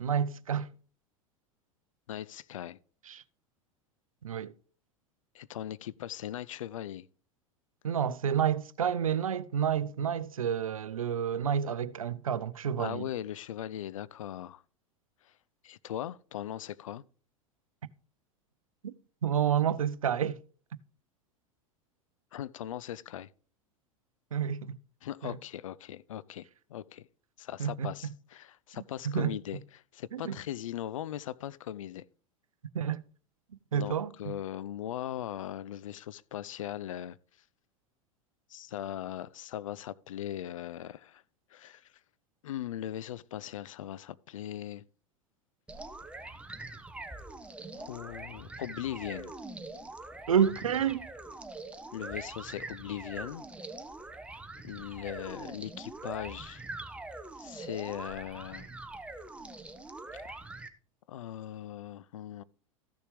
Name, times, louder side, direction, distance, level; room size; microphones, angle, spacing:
voice 1, 0.0-0.7 3.1-3.2 4.2-4.5 7.8-13.1 18.8-18.9 19.2-20.4 24.3-24.8 25.2-25.4 27.6-28.1 29.0-29.3 30.1-30.4 32.7-33.0 33.7-34.4 50.3-51.1, right 8 dB, 85° right, 0.5 m, -29 dB
voice 2, 2.1-2.8 5.3-7.1 12.8-14.6 15.6-17.0 22.3-23.3 25.0-26.4 26.7-27.1 27.4-32.1 33.7-37.2 38.5-41.2 41.5-41.8 42.4-44.8 47.7-49.3 51.9-53.5 54.6-56.6 57.4-58.7 60.1-60.3 61.1-62.4, left 11 dB, 75° left, 0.4 m, -39 dB
sound 1, 45.7-60.7, right 2 dB, 5° right, 0.9 m, -43 dB
14.0 x 6.9 x 3.3 m
figure-of-eight pair, 85°, 17 cm